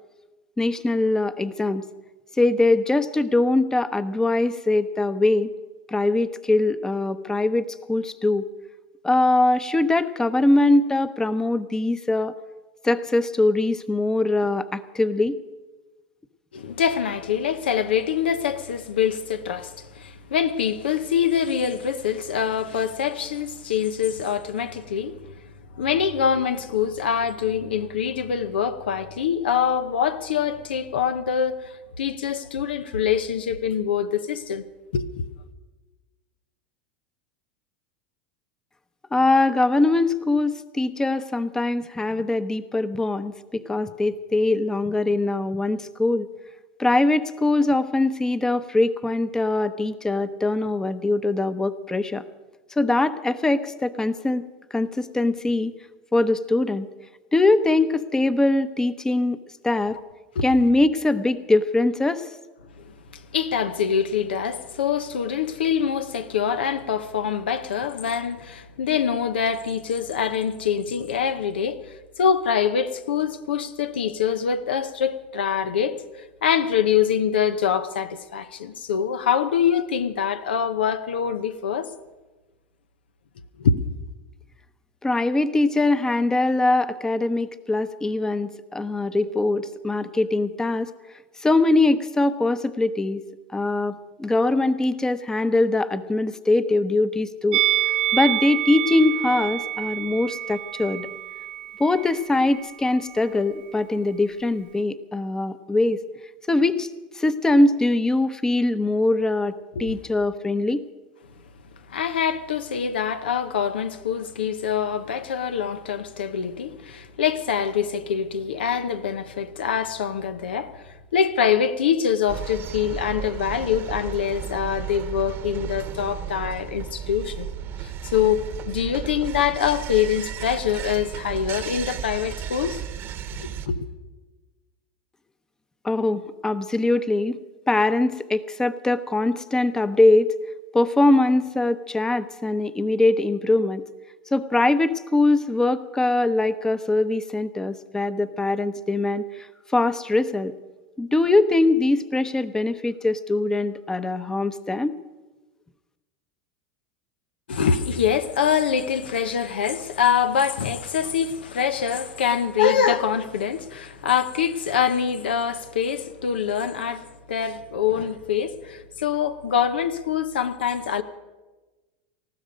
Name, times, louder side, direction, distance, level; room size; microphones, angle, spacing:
voice 1, 0.6-1.8 2.4-5.5 5.9-8.4 9.0-12.3 12.8-15.4 39.1-46.3 46.8-52.2 52.8-54.4 54.7-55.7 56.1-56.9 57.3-59.4 59.6-60.0 60.4-62.3 85.0-90.9 91.4-93.2 93.5-97.6 98.1-101.1 101.8-106.0 106.5-106.9 107.1-110.8 135.8-137.4 137.7-140.3 140.7-143.8 144.3-149.5 149.7-150.5 151.0-154.9, left 2 dB, 10° left, 0.8 m, -22 dB
voice 2, 16.5-25.3 25.7-34.6 34.9-35.3 60.4-60.5 62.8-71.9 72.2-76.0 76.4-81.9 83.6-83.8 109.8-110.0 111.9-120.8 121.1-127.5 127.8-132.8 133.4-133.8 157.5-171.0, left 8 dB, 90° left, 0.8 m, -24 dB
Musical instrument, 97.5-102.8 103.0-103.2, right 13 dB, 75° right, 0.8 m, -27 dB
sound 1, 122.3-133.7, right 9 dB, 45° right, 1.1 m, -34 dB
19.5 x 14.5 x 5.2 m
hypercardioid pair, 105°, 5 cm